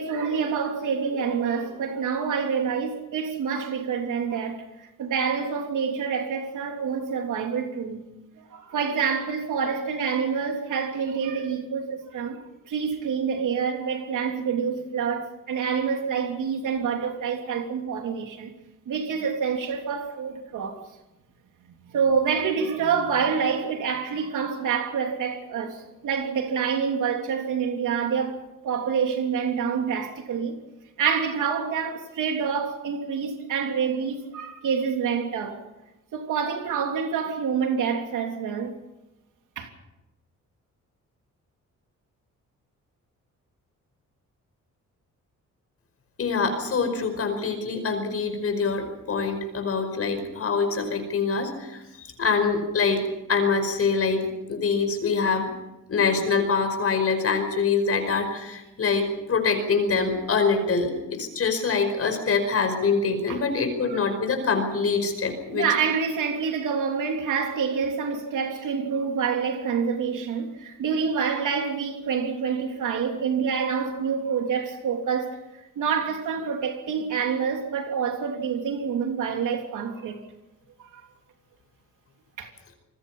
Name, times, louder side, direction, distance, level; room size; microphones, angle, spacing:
voice 1, 0.0-4.6 5.0-8.0 8.5-18.5 18.9-20.8 21.9-28.4 28.6-30.5 31.0-35.6 36.1-38.8 39.6-39.7 63.3-63.4 63.9-64.0 65.5-75.4 75.8-80.2 82.4-82.5, right 6 dB, 80° right, 3.3 m, -27 dB
voice 2, 46.2-51.8 52.2-55.5 55.9-65.6, left 4 dB, 50° left, 5.1 m, -25 dB
27.5 x 21.0 x 5.6 m
cardioid pair, 135°, 30 cm